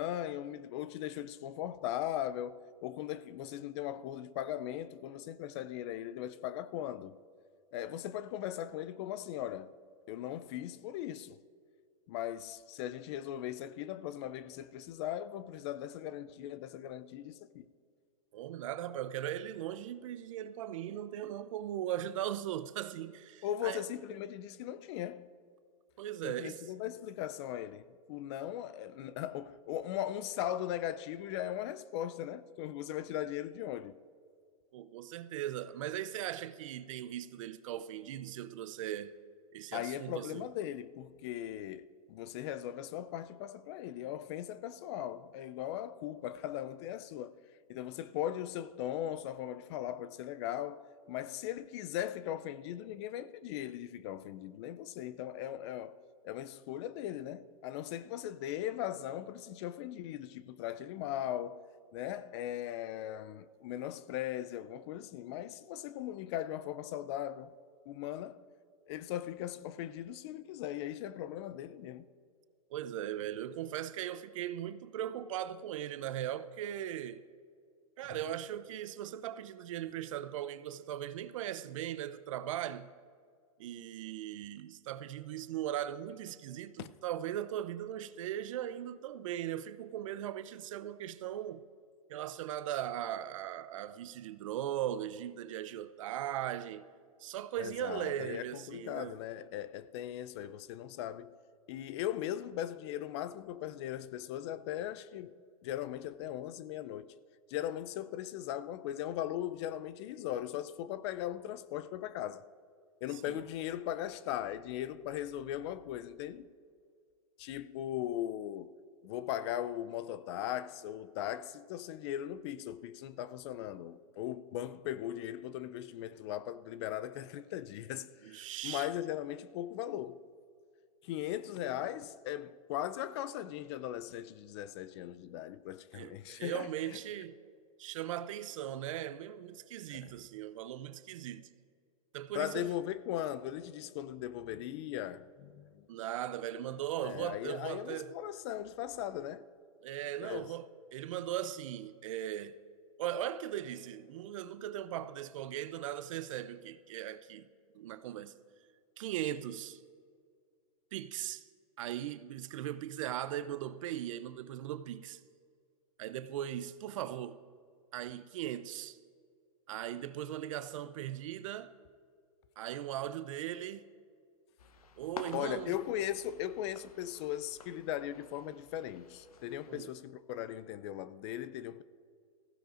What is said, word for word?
ou te deixou desconfortável, ou quando é que vocês não têm um acordo de pagamento, quando você emprestar dinheiro a ele, ele vai te pagar quando? É, você pode conversar com ele como assim, olha, eu não fiz por isso, mas se a gente resolver isso aqui, da próxima vez que você precisar, eu vou precisar dessa garantia, dessa garantia disso aqui. Não, nada, rapaz, eu quero ele longe de pedir dinheiro pra mim, não tenho não como ajudar os outros, assim. Ou você Aí... simplesmente disse que não tinha. Pois é. Isso não dá explicação a ele. O não, um, um saldo negativo já é uma resposta, né? Você vai tirar dinheiro de onde? Pô, com certeza. Mas aí você acha que tem o risco dele ficar ofendido se eu trouxer esse assunto? Aí é problema assim? dele, porque você resolve a sua parte e passa para ele. A ofensa é pessoal, é igual a culpa, cada um tem a sua. Então você pode, o seu tom, a sua forma de falar pode ser legal, mas se ele quiser ficar ofendido, ninguém vai impedir ele de ficar ofendido, nem você. Então é, é, é uma escolha dele, né? A não ser que você dê vazão para ele se sentir ofendido, tipo, trate ele mal, né? É, menospreze, alguma coisa assim. Mas se você comunicar de uma forma saudável, humana, ele só fica ofendido se ele quiser, e aí já é problema dele mesmo. Pois é, velho. Eu confesso que aí eu fiquei muito preocupado com ele, na real, porque... Cara, eu acho que se você tá pedindo dinheiro emprestado para alguém que você talvez nem conhece bem, né, do trabalho, e você tá pedindo isso num horário muito esquisito, talvez a tua vida não esteja indo tão bem, né? Eu fico com medo realmente de ser alguma questão relacionada a, a, a vício de drogas, dívida de agiotagem, só coisinha Exato, leve, é complicado, assim, né? É, é tenso, aí você não sabe. E eu mesmo peço dinheiro, o máximo que eu peço dinheiro às pessoas é até, acho que, geralmente até onze, meia-noite. Geralmente, se eu precisar de alguma coisa, é um valor geralmente irrisório, só se for para pegar um transporte para ir para casa. Eu não Sim. pego dinheiro para gastar, é dinheiro para resolver alguma coisa, entende? Tipo, vou pagar o mototáxi ou o táxi, estou sem dinheiro no Pix, o Pix não está funcionando. Ou o banco pegou o dinheiro e botou no investimento lá para liberar daqui a trinta dias. Mas é geralmente pouco valor. quinhentos reais é quase a calça jeans de adolescente de dezessete anos de idade, praticamente. Realmente chama atenção, né? É muito esquisito, assim, é um valor muito esquisito. Então, pra isso... devolver quando? Ele te disse quando devolveria? Nada, velho, ele mandou... É, vou, aí, eu vou aí até... é uma exploração disfarçada, né? É, não, é. Vou... ele mandou assim... É... Olha, olha o que ele disse, nunca, nunca tem um papo desse com alguém, do nada você recebe o que, que é aqui na conversa. quinhentos... Pix, aí escreveu Pix errado, aí mandou P I, aí depois mandou Pix, aí depois, por favor, aí quinhentos, aí depois uma ligação perdida, aí um áudio dele. Oh, então... Olha, eu conheço, eu conheço pessoas que lidariam de forma diferente, teriam pessoas que procurariam entender o lado dele, teriam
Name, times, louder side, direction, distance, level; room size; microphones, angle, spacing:
voice 1, 0.0-7.2 7.7-9.7 10.1-11.4 12.1-17.7 23.4-25.3 26.2-34.0 39.7-47.3 47.7-55.9 56.2-61.6 61.9-67.5 67.9-68.4 68.9-72.1 86.8-86.9 97.6-101.3 101.7-105.3 105.6-107.1 107.5-112.4 113.0-116.5 117.4-118.7 119.0-130.2 131.0-137.0 139.9-140.1 142.3-145.9 147.0-149.5 150.2-150.5 175.3-181.8, left 12 dB, 50° left, 0.5 m, -39 dB
voice 2, 18.3-23.8 26.0-26.6 34.7-39.1 39.5-40.5 72.7-77.2 78.0-82.9 83.6-91.7 92.1-96.9 97.2-99.2 113.1-113.5 128.2-128.9 135.9-137.4 137.8-141.5 142.1-142.7 145.9-148.1 149.8-152.6 153.0-157.5 157.7-158.3 159.0-159.8 160.9-161.5 161.8-165.2 166.0-167.4 167.9-169.0 169.7-171.7 172.6-173.9 175.0-175.8 179.7-179.9, right 11 dB, 60° right, 0.6 m, -39 dB
sound 1, 174.6-179.9, left 5 dB, 80° left, 0.9 m, -51 dB
20.0 x 15.5 x 2.6 m
hypercardioid pair, 115°, 19 cm